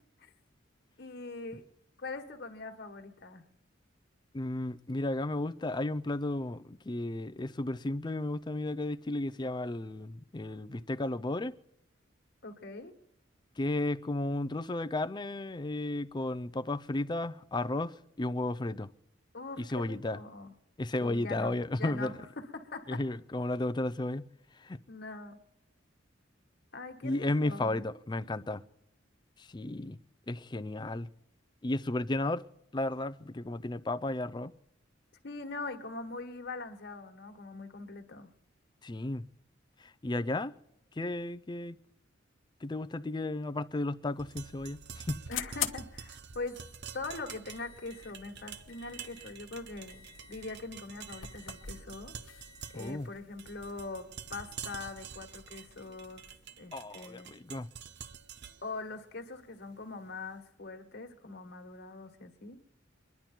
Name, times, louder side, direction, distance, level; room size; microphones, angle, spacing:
voice 1, 1.0-1.6 2.0-3.4 12.4-12.9 19.3-20.5 21.0-23.0 24.9-25.4 26.7-27.8 35.2-38.3 45.3-46.6 46.9-52.1 52.7-56.2 56.6-57.3 58.6-62.6, left 3 dB, 55° left, 1.6 m, -42 dB
voice 2, 4.3-11.5 13.6-18.9 19.6-20.2 20.8-22.1 22.9-24.3 24.6-24.8 27.0-28.6 29.4-30.0 30.3-31.1 31.6-32.4 32.7-34.5 38.8-39.2 39.8-40.5 41.0-41.8 42.6-45.2 52.7-53.1 56.7-57.7, left 2 dB, 20° left, 0.5 m, -33 dB
sound 1, 44.1-56.6, left 9 dB, 75° left, 1.0 m, -46 dB
sound 2, 44.1-60.2, right 7 dB, 55° right, 0.6 m, -48 dB
24.0 x 10.5 x 4.4 m
head